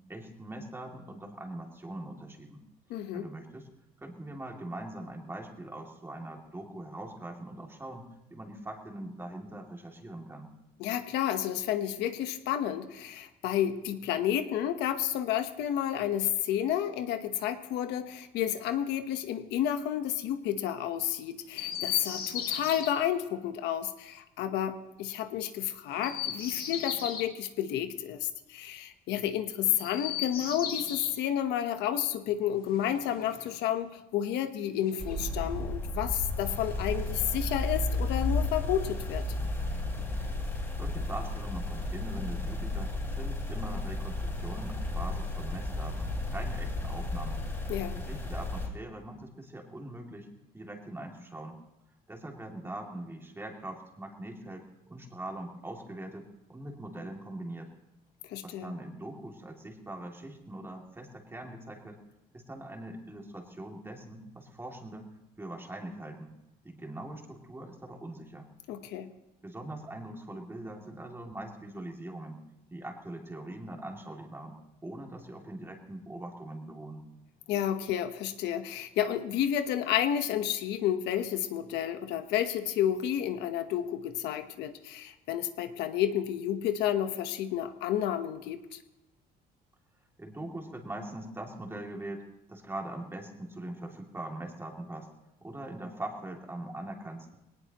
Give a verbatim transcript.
echten Messdaten und auch Animationen unterschieden. Wenn du Mhm. möchtest, könnten wir mal gemeinsam ein Beispiel aus so einer Doku herausgreifen und auch schauen, wie man die Fakten dahinter recherchieren kann. Ja, klar, also das fände ich wirklich spannend. Bei Die Planeten gab es zum Beispiel mal eine Szene, in der gezeigt wurde, wie es angeblich im Inneren des Jupiter aussieht. Das sah total beeindruckend aus. Aber ich habe mich gefragt, wie viel davon wirklich belegt ist. Wäre interessant, genau diese Szene mal herauszupicken und gemeinsam nachzuschauen, woher die Infos stammen und was davon eigentlich sicher ist oder nur vermutet wird. Solche Darstellungen vom Inneren des Jupiter sind immer Rekonstruktionen auf Basis von Messdaten, keine echten Aufnahmen. Ja. Das Licht der Atmosphäre macht es bisher unmöglich, direkt hineinzuschauen. Deshalb werden Daten wie Schwerkraft, Magnetfeld und Strahlung ausgewertet und mit Modellen kombiniert. Was Verstehe. dann in Dokus als sichtbare Schichten oder fester Kern gezeigt wird, ist dann eine Illustration dessen, was Forschende für wahrscheinlich halten. Die genaue Struktur ist aber unsicher. Okay. Besonders eindrucksvolle Bilder sind also meist Visualisierungen, die aktuelle Theorien dann anschaulich machen, ohne dass sie auf den direkten Beobachtungen beruhen. Ja, okay, verstehe. Ja, und wie wird denn eigentlich entschieden, welches Modell oder welche Theorie in einer Doku gezeigt wird, wenn es bei Planeten wie Jupiter noch verschiedene Annahmen gibt? In Dokus wird meistens das Modell gewählt, das gerade am besten zu den verfügbaren Messdaten passt oder in der Fachwelt am anerkanntesten.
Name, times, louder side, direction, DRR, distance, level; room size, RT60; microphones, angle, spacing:
voice 1, 0.1-2.6 3.1-3.7 4.0-10.5 40.8-47.4 47.9-50.3 50.5-51.6 52.1-57.7 58.4-62.0 62.3-65.1 65.4-66.3 66.6-68.5 69.4-72.4 72.7-77.0 90.2-92.2 92.5-95.1 95.4-97.3, right 1 dB, 15° right, 1 dB, 2.6 m, -42 dB
voice 2, 2.9-3.2 10.8-39.3 47.7-48.0 58.3-58.7 68.7-69.1 77.5-88.8, left 10 dB, 85° left, 8 dB, 1.1 m, -31 dB
Chirp tweet, 21.5-22.9 25.9-27.3 29.7-31.1 32.6-33.6 34.7-35.6, left 8 dB, 60° left, 2.1 m, -37 dB
sound 1, 35.0-48.7, left 2 dB, 15° left, 4.5 m, -33 dB
20.0 x 18.5 x 3.0 m, 0.95 s
cardioid pair, 110°, 17 cm